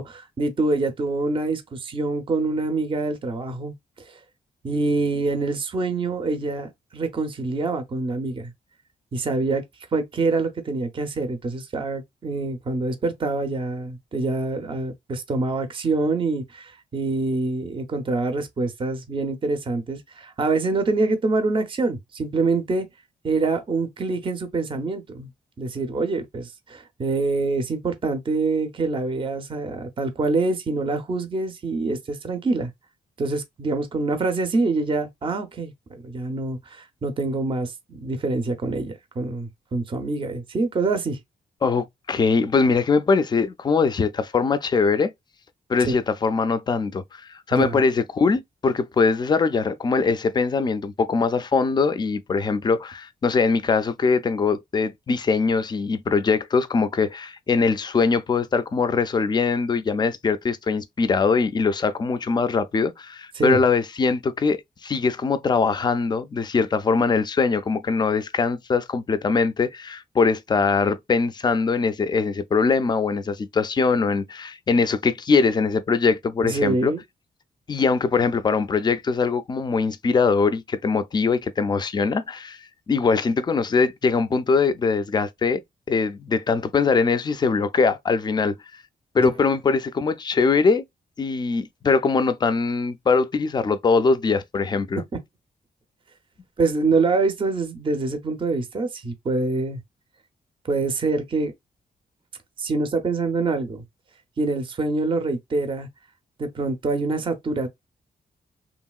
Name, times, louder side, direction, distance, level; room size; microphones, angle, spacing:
voice 1, 0.0-3.7 4.0-4.2 4.6-8.5 9.1-9.6 9.9-22.9 23.2-25.3 25.6-32.7 33.2-41.2 45.8-45.9 47.5-47.8 63.3-63.6 76.4-77.0 89.2-89.3 95.1-95.2 96.6-99.8 100.6-101.5 102.6-103.8 104.4-105.9 106.4-107.7, right 3 dB, 30° right, 0.5 m, -25 dB
voice 2, 41.6-45.1 45.7-47.0 47.3-76.9 77.7-85.6 85.9-88.5 89.1-90.8 91.2-95.0, left 4 dB, 25° left, 0.4 m, -22 dB
3.0 x 2.8 x 2.3 m
wide cardioid pair, 140°, 17 cm